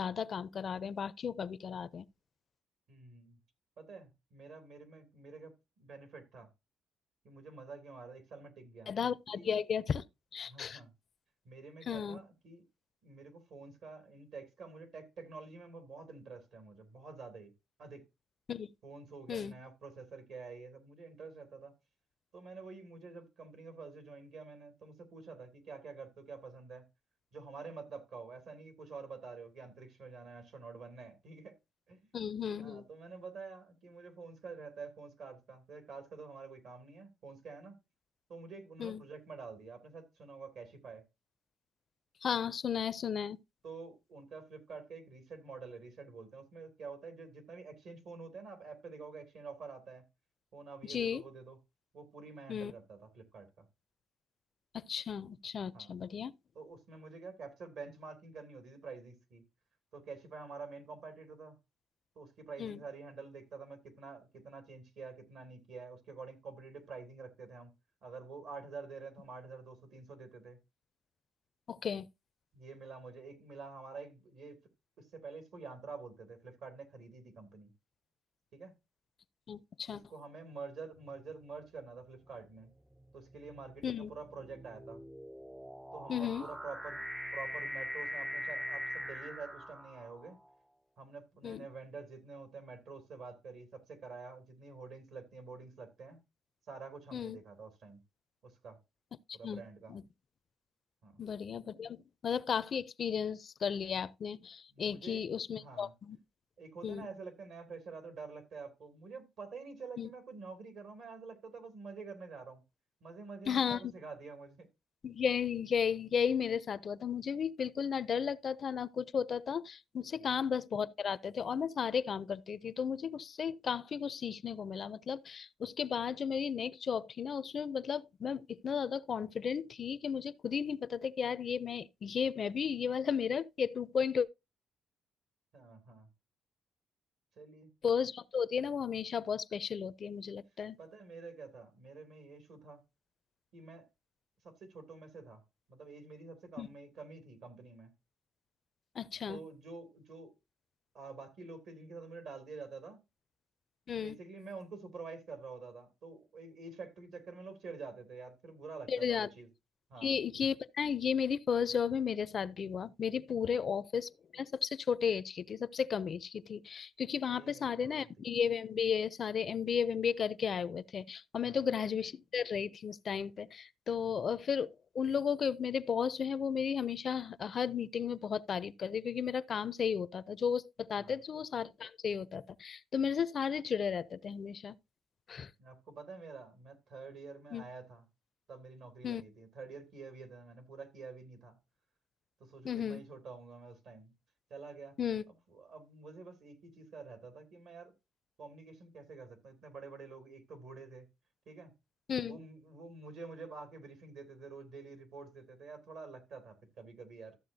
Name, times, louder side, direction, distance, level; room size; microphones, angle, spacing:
voice 1, 0.0-2.1 8.9-10.0 10.3-10.8 11.9-12.2 18.5-18.7 19.3-19.5 32.1-32.8 38.8-39.0 42.2-43.4 50.8-51.2 52.5-52.7 54.7-56.3 62.6-62.8 71.7-72.1 79.5-80.0 83.8-84.1 86.1-86.4 91.4-91.7 97.1-97.4 99.3-99.6 99.9-100.0 101.2-106.2 106.8-107.1 110.0-110.1 113.5-113.9 115.0-134.3 137.8-140.8 146.6-146.7 149.0-149.4 153.9-154.2 158.9-159.3 160.0-184.7 185.3-185.5 187.5-187.6 189.0-189.2 192.6-193.0 195.0-195.2 202.1-202.4, left 7 dB, 50° left, 0.5 m, -34 dB
voice 2, 2.9-3.4 3.8-6.5 7.2-8.9 9.3-9.5 10.4-10.9 11.4-12.7 13.0-17.5 17.8-18.0 18.8-21.7 22.3-26.9 27.3-31.6 31.9-32.0 32.6-37.8 38.3-41.0 43.6-50.0 50.5-51.6 51.9-53.7 55.7-55.9 56.5-59.4 59.9-61.6 62.1-67.7 68.0-70.6 72.5-74.6 75.0-77.7 78.5-78.7 79.9-82.7 83.1-85.0 85.9-87.0 87.3-90.4 91.0-96.2 96.7-98.0 98.4-98.8 99.3-100.0 101.0-101.2 104.7-105.2 105.5-105.9 106.6-112.6 113.0-114.7 120.1-120.3 135.5-136.1 137.4-137.7 140.8-142.8 143.5-143.9 144.4-145.4 145.7-147.9 149.3-150.4 150.9-153.0 153.9-159.5 159.9-160.2 163.4-163.6 167.3-168.1 171.4-171.7 174.0-174.2 180.9-181.2 185.6-188.0 188.5-191.6 192.4-194.1 194.5-195.0 195.3-197.9 198.4-201.1 201.5-201.7 202.2-207.4, right 4 dB, 70° right, 2.8 m, -48 dB
Synth Swell, 81.0-81.4 82.3-90.5, equal, 5° right, 0.4 m, -42 dB
14.0 x 7.3 x 2.7 m
cardioid pair, 90°, 0 cm